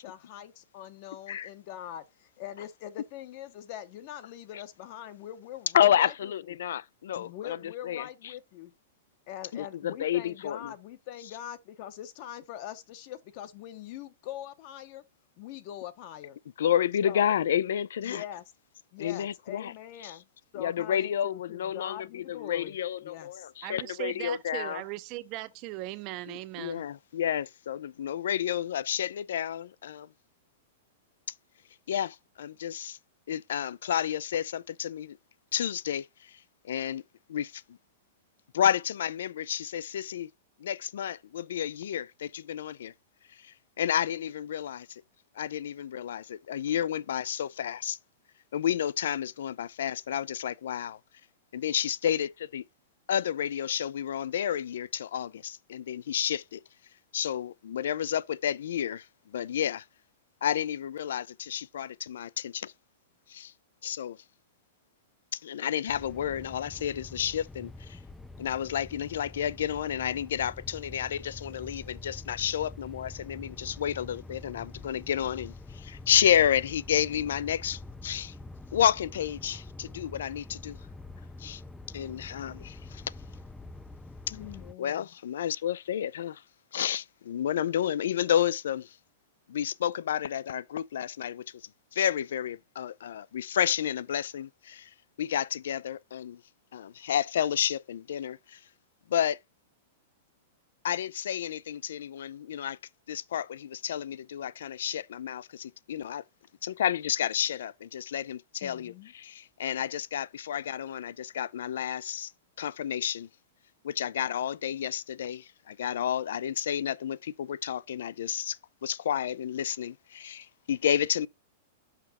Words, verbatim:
the heights unknown in God. And it's and the thing is, is that you're not leaving us behind. We're we're right oh, absolutely not. No, we're, but I'm just we're saying. right with you. And, this and is a we baby thank God. Me. We thank God because it's time for us to shift. Because when you go up higher, we go up higher. Glory be so, to God. Amen to that. Yes. yes Amen to that. Amen. So yeah, the radio would no God longer be the radio no yes. more. I received that down. too. I received that too. Amen. Amen. Yeah. Yes. So there's no radio. I'm shutting it down. Um, yeah, I'm just. It, um, Claudia said something to me Tuesday, and ref- brought it to my remembrance. She said, "Sissy, next month will be a year that you've been on here," and I didn't even realize it. I didn't even realize it. A year went by so fast. And we know time is going by fast, but I was just like, wow. And then she stated to the other radio show we were on there a year till August, and then he shifted. So whatever's up with that year, but yeah, I didn't even realize it till she brought it to my attention. So, and I didn't have a word. All I said is the shift, and and I was like, you know, he like, yeah, get on, and I didn't get opportunity. I didn't just want to leave and just not show up no more. I said, let me just wait a little bit, and I was going to get on and share. And he gave me my next walking page to do what I need to do. And um, well, I might as well say it, huh? What I'm doing, even though it's the, we spoke about it at our group last night, which was very, very uh, uh, refreshing and a blessing. We got together and um, had fellowship and dinner, but I didn't say anything to anyone. You know, I this part what he was telling me to do, I kind of shut my mouth because he, you know, I. Sometimes you just got to shut up and just let him tell mm-hmm. you. And I just got, before I got on, I just got my last confirmation, which I got all day yesterday. I got all, I didn't say nothing when people were talking. I just was quiet and listening. He gave it to me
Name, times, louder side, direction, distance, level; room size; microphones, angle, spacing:
voice 1, 0.0-6.1 6.5-6.6 7.1-8.7 9.3-15.0 15.4-16.4 17.0-17.3 18.0-18.4 18.9-20.3 20.5-22.8 23.0-23.5 84.3-85.1 108.6-109.1, left 11 dB, 50° left, 0.9 m, -42 dB
voice 2, 5.7-7.6 7.8-8.1 9.5-10.7 16.6-18.2 19.0-19.7 20.0-20.2 20.6-24.8 26.3-30.1 31.9-33.0 33.3-35.2 35.5-36.1 36.7-37.0 37.3-37.6 38.5-40.3 40.6-42.9 43.8-44.9 45.4-48.0 48.5-51.0 51.5-52.6 53.1-56.6 57.1-59.0 59.3-59.8 60.4-62.7 63.3-63.5 63.8-64.2 65.4-68.0 68.4-78.3 78.7-80.8 81.4-81.6 81.9-83.0 84.8-86.4 86.7-88.9 89.5-91.4 91.9-94.9 95.2-96.4 96.7-98.6 99.1-99.4 100.8-102.8 103.1-106.2 106.6-112.3 112.6-113.3 113.8-121.3, left 10 dB, 80° left, 0.4 m, -30 dB
voice 3, 23.6-26.8, right 17 dB, 40° right, 0.7 m, -38 dB
sound 1, 65.9-84.7, left 3 dB, 5° left, 0.4 m, -46 dB
5.9 x 4.7 x 4.2 m
hypercardioid pair, 140°, 0 cm